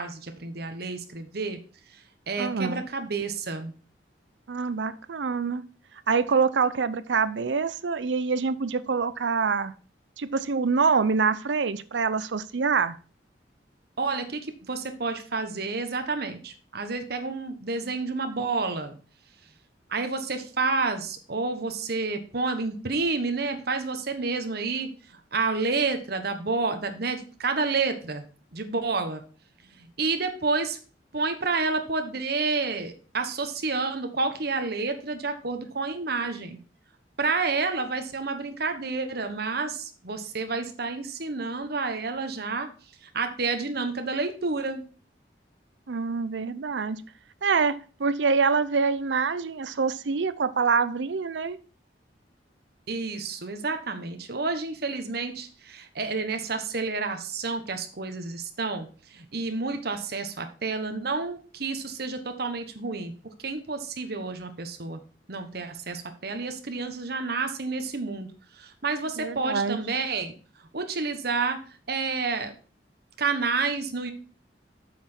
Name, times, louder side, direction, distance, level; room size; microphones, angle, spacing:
voice 1, 0.0-1.6 1.9-3.7 14.0-19.0 19.9-28.2 28.5-29.2 29.7-30.8 31.1-36.6 37.2-42.7 43.0-44.8 52.9-63.1 63.4-65.0 65.3-68.3 68.6-70.3 70.7-71.6 71.9-72.5 73.2-74.1, right 4 dB, 60° right, 1.2 m, -29 dB
voice 2, 2.4-2.8 4.5-5.6 6.1-9.7 10.2-13.0 45.9-47.0 47.4-51.6 69.2-69.8, right 5 dB, 90° right, 0.6 m, -25 dB
8.3 x 5.9 x 4.4 m
head